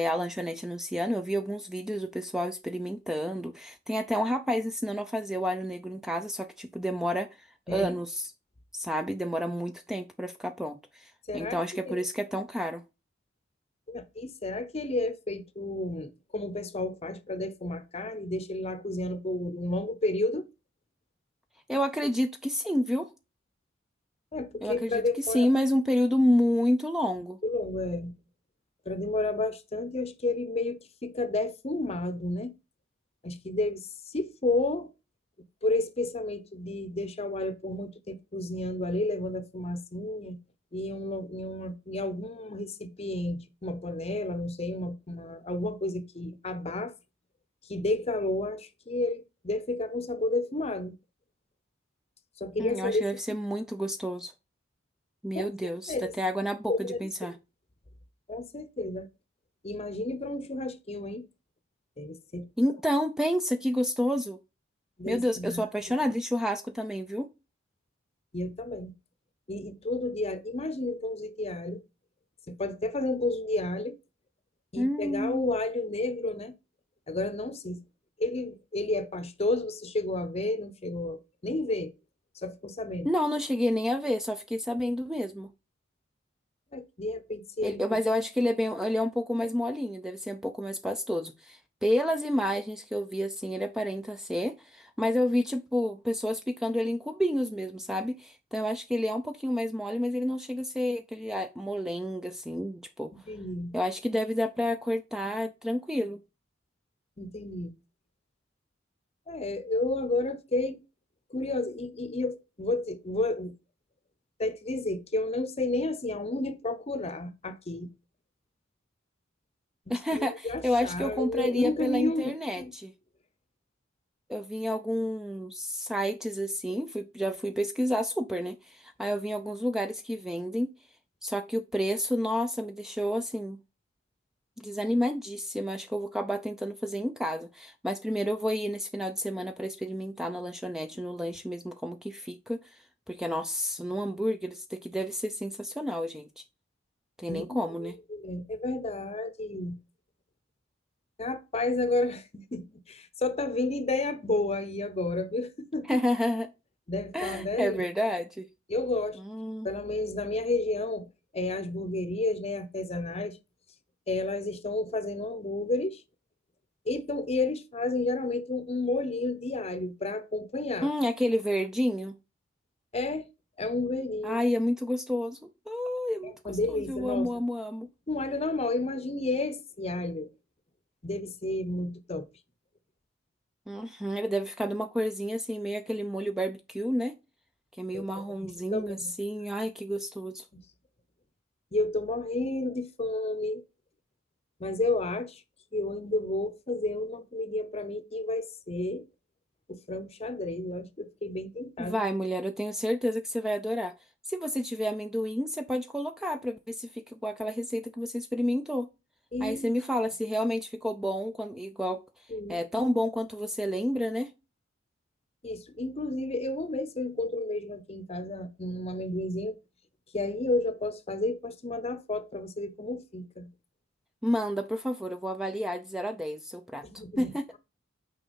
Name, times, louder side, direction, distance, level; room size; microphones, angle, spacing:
voice 1, 0.0-8.3 8.7-12.8 21.7-23.1 24.6-27.4 52.6-54.3 55.2-57.3 62.6-64.4 65.1-67.3 74.8-75.5 83.0-85.5 87.6-103.1 103.7-106.2 119.9-122.9 124.3-130.7 131.2-133.6 134.6-142.6 143.1-146.4 147.2-147.9 155.9-156.5 157.1-158.5 159.3-159.7 170.8-172.2 174.2-177.9 183.7-187.2 187.8-190.4 201.8-203.9 204.3-208.9 209.4-212.0 212.5-214.3 224.2-226.8 227.2-227.5, equal, 5° right, 0.4 m, -30 dB
voice 2, 11.3-12.0 13.9-20.5 24.3-25.5 27.4-28.1 28.9-32.5 33.2-33.9 34.1-34.9 35.6-40.4 40.7-46.9 47.7-50.9 52.4-53.0 55.3-55.5 55.9-56.1 56.7-57.4 58.3-59.1 59.6-61.2 62.0-62.5 65.0-65.6 68.3-68.9 69.5-71.8 72.5-74.0 74.7-76.5 77.1-77.8 78.2-81.9 82.4-83.1 86.7-87.8 103.1-103.8 107.2-107.7 109.3-110.8 111.3-113.5 114.4-117.9 119.9-122.7 147.3-149.8 151.2-156.0 156.9-157.8 158.7-159.2 159.6-161.1 161.3-163.4 164.1-166.0 166.9-170.9 172.9-173.3 173.6-174.4 176.2-177.3 178.1-180.3 181.0-182.3 187.9-189.1 190.5-190.6 191.7-193.6 194.6-195.4 195.7-199.1 199.7-202.1 209.3-209.7 212.3-212.6 215.4-219.6 220.1-223.5 226.8-227.3, left 2 dB, 30° left, 0.7 m, -31 dB
6.2 x 4.7 x 5.1 m
head